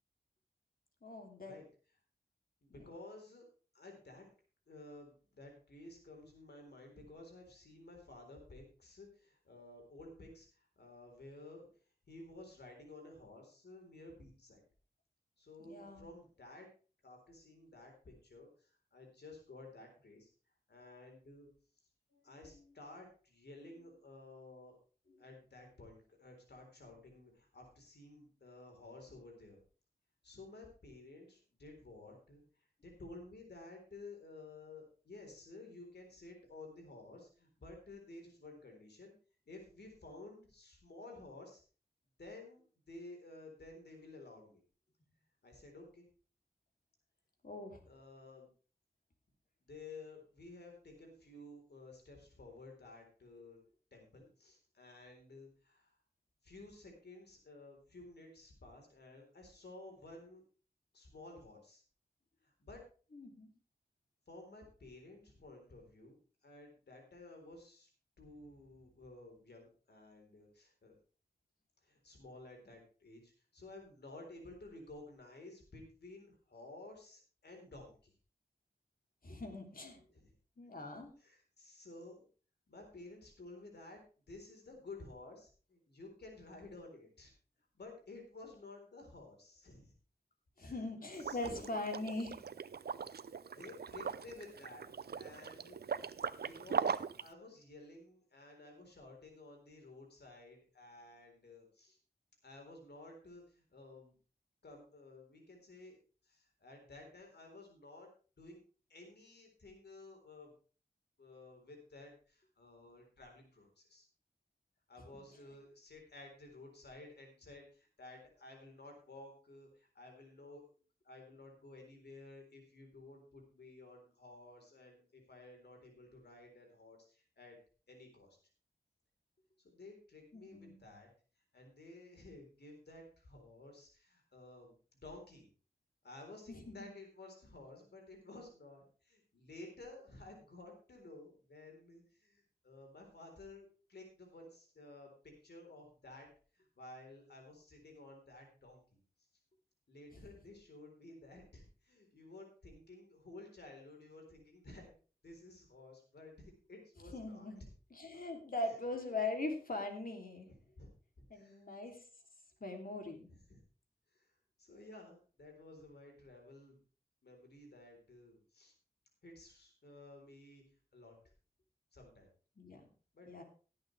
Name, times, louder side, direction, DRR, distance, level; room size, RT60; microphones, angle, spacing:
voice 1, 1.0-1.5 2.8-2.9 15.6-16.1 47.4-47.8 63.1-63.5 79.2-80.0 80.6-81.1 90.6-92.4 130.3-130.8 136.5-136.9 157.1-157.6 157.9-160.5 161.3-162.0 162.6-163.3 172.6-172.8 173.3-173.4, left 2 dB, 60° left, 3 dB, 3.0 m, -41 dB
voice 2, 2.6-3.5 3.7-4.3 4.7-11.7 12.1-14.6 15.4-16.7 17.0-20.3 20.7-21.5 22.2-24.8 25.2-29.6 30.2-32.4 32.8-39.1 39.5-41.6 42.2-44.6 45.4-46.1 47.9-48.5 49.6-53.6 53.9-56.0 56.4-60.4 60.9-61.8 62.4-62.8 64.3-66.2 66.4-67.9 68.2-71.0 71.8-78.1 80.1-80.3 81.2-82.2 82.7-84.0 84.3-87.3 87.7-89.9 90.6-90.9 91.2-91.7 93.1-93.2 93.6-94.9 95.1-102.0 102.4-104.2 104.6-106.0 106.2-108.1 108.4-108.6 108.9-110.5 111.2-114.1 114.9-120.6 121.0-127.6 127.9-128.4 129.6-131.1 131.5-135.5 136.0-146.3 146.5-149.0 149.9-154.9 155.2-157.5 158.7-158.8 160.8-160.9 161.3-161.6 163.3-163.6 164.1-164.3 164.6-166.8 167.2-168.7 169.2-170.6 170.9-171.2 171.9-172.3 173.1-173.4, left 2 dB, 85° left, 2 dB, 4.1 m, -54 dB
Liquid, 91.1-97.3, right 6 dB, 75° right, 0.6 m, -40 dB
18.0 x 8.7 x 3.3 m, 0.38 s
cardioid pair, 50°, 17 cm